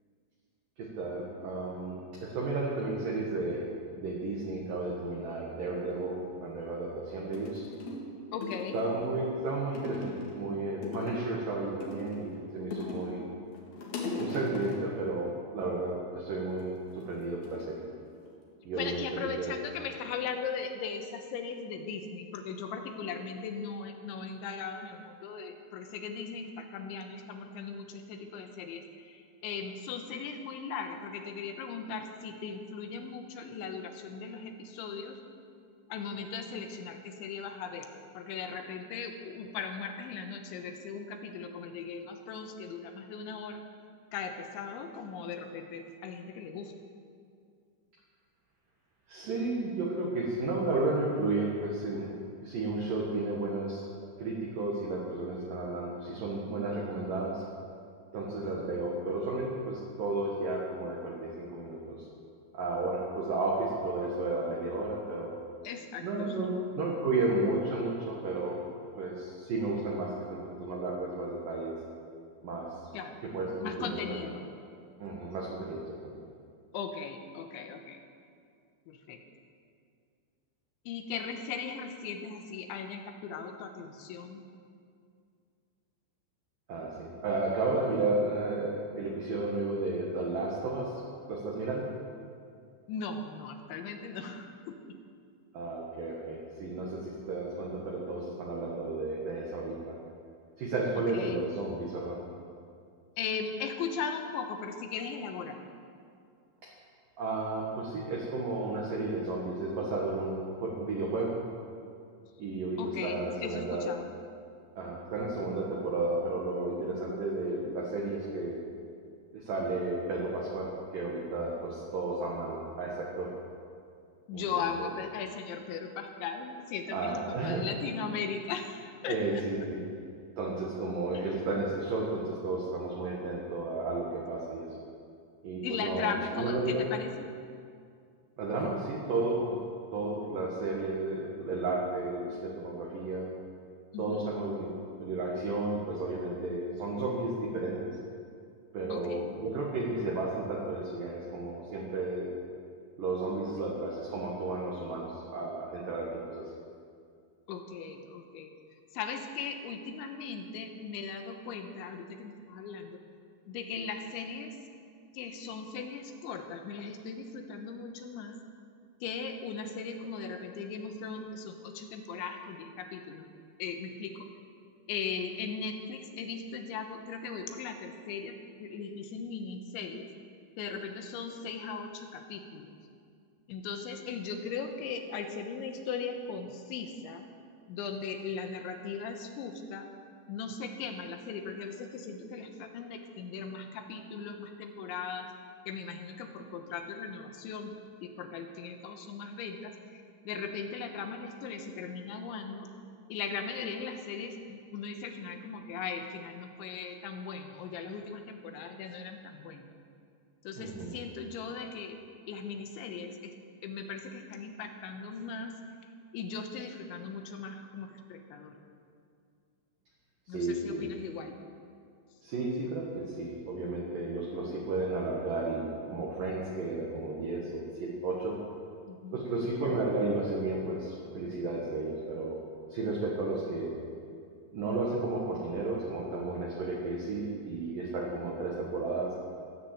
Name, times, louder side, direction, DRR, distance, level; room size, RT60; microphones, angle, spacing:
voice 1, 0.8-3.7 4.0-7.6 8.7-13.2 14.2-17.8 18.6-19.5 49.1-52.1 52.4-53.8 54.2-57.4 58.1-62.0 62.5-65.3 66.0-68.6 69.0-71.7 72.4-72.7 73.3-74.2 75.0-76.1 86.7-91.0 91.3-91.9 95.5-100.0 100.6-102.2 107.2-111.4 112.4-113.9 114.8-118.6 119.3-123.3 124.3-124.9 126.9-127.6 129.0-129.8 130.4-134.7 135.4-136.9 138.4-139.6 139.9-143.3 144.0-144.7 145.0-147.9 148.7-152.3 153.0-156.5 210.6-211.0 220.3-220.9 222.2-228.4 229.1-232.4 232.7-233.7 234.5-239.1, right 2 dB, 60° right, -3 dB, 2.8 m, -33 dB
sound 1, 6.9-7.0 7.3-8.1 8.4-9.2 9.7-10.5 10.8-11.4 11.8-13.2 13.5-14.9 16.5-16.9 17.4-18.5 18.8-19.3, left 3 dB, 60° left, 3.6 m, -39 dB
voice 2, 8.3-8.8 18.7-35.2 35.9-37.9 38.1-43.6 44.1-46.7 65.6-66.5 72.9-73.2 73.6-74.4 76.7-78.0 78.9-79.2 80.9-84.4 92.9-94.9 101.1-101.5 103.2-105.7 112.8-114.1 124.3-129.7 135.6-137.3 143.9-144.3 148.9-149.3 157.5-158.5 158.9-163.0 163.5-164.6 165.1-168.4 169.0-173.3 173.6-174.3 174.9-180.1 180.6-182.7 183.5-187.2 187.7-189.9 190.3-195.3 195.7-197.7 198.0-202.7 203.1-209.7 210.4-212.0 212.3-213.3 213.6-215.5 216.1-218.6 220.3-221.4 228.9-229.2, left 5 dB, 80° left, 5 dB, 3.3 m, -38 dB
16.5 x 9.7 x 7.7 m, 2.3 s
omnidirectional pair, 5.4 m